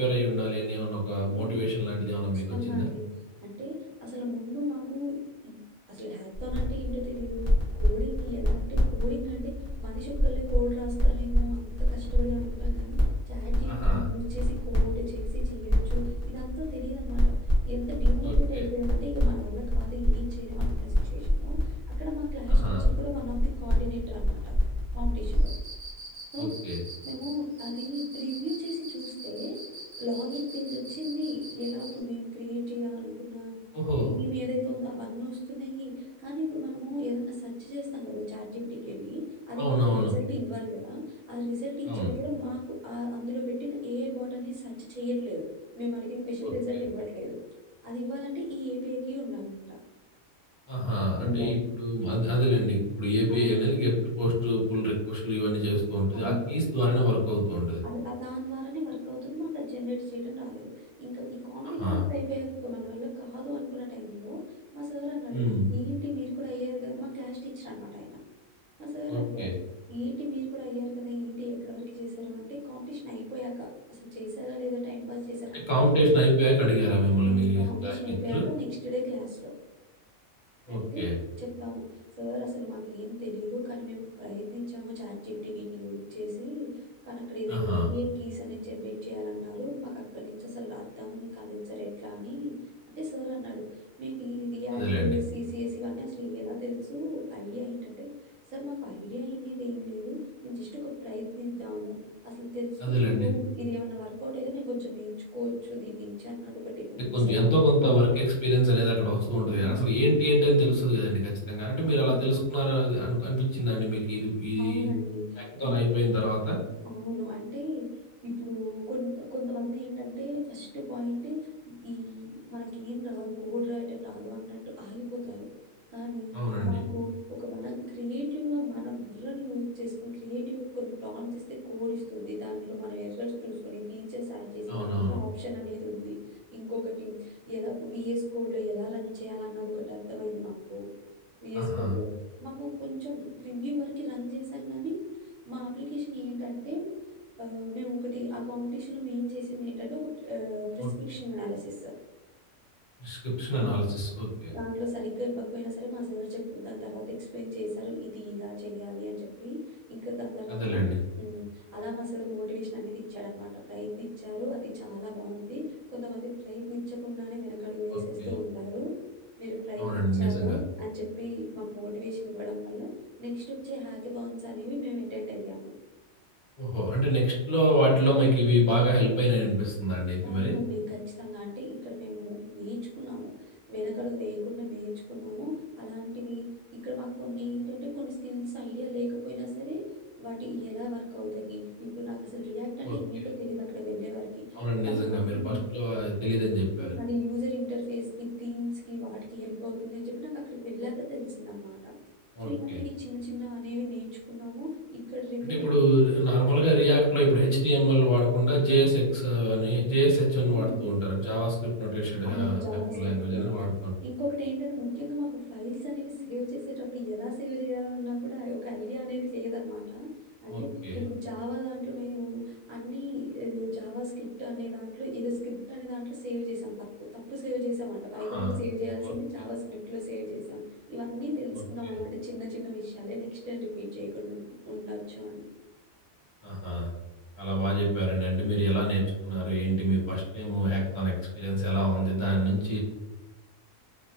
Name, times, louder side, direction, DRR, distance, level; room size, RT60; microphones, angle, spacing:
voice 1, 0.0-2.9 13.7-14.1 18.2-18.6 22.5-22.9 26.4-26.8 33.7-34.2 39.6-40.1 41.9-42.1 46.4-46.5 50.7-57.8 61.6-62.0 65.3-65.7 69.1-69.5 75.5-78.5 80.7-81.2 87.5-87.9 94.7-95.1 102.8-103.3 107.0-114.9 115.4-116.6 126.3-126.8 134.7-135.2 141.5-141.9 150.8-150.9 153.0-154.5 160.5-161.0 167.9-168.3 169.8-170.6 176.6-180.6 192.8-193.0 194.6-196.9 202.4-202.8 205.4-213.9 220.5-221.0 228.2-228.6 229.0-229.1 231.5-231.9 236.4-236.9 237.4-242.8, equal, 40° left, -4 dB, 0.9 m, -26 dB
voice 2, 1.3-1.6 2.5-3.1 3.4-3.7 4.0-5.2 5.4-5.6 5.9-7.5 7.8-13.0 13.3-17.3 17.7-21.6 22.0-24.5 24.9-25.5 26.3-26.6 27.0-29.6 30.0-33.6 34.0-45.5 45.7-47.4 47.8-49.8 51.2-51.6 53.3-53.5 56.1-56.6 57.8-64.4 64.7-65.4 65.7-68.2 68.8-69.5 69.9-75.7 76.0-76.1 77.2-79.5 80.7-81.0 81.4-81.8 82.2-86.7 87.0-92.5 93.0-98.1 98.5-102.0 102.2-107.5 107.8-107.9 109.5-109.8 111.8-112.2 114.6-115.2 116.8-117.9 118.2-121.4 121.7-125.5 125.9-126.3 126.6-127.1 127.4-136.2 136.5-140.9 141.4-142.1 142.4-145.0 145.4-146.9 147.4-151.9 153.6-153.7 154.5-159.6 159.9-160.9 161.2-165.6 165.9-168.9 169.4-172.9 173.2-175.7 180.2-186.5 186.8-189.8 190.2-194.5 194.8-195.6 196.8-202.0 202.4-205.8 210.5-210.8 212.2-213.5 214.0-220.1 220.4-230.6 230.9-235.4, left 1 dB, 65° right, -3 dB, 1.1 m, -35 dB
sound 1, 6.4-25.6, equal, 25° left, 0.3 m, -27 dB
Cricket, 25.4-32.0, right 3 dB, 45° right, 0.9 m, -42 dB
2.4 x 2.2 x 2.8 m, 1.0 s
omnidirectional pair, 1.4 m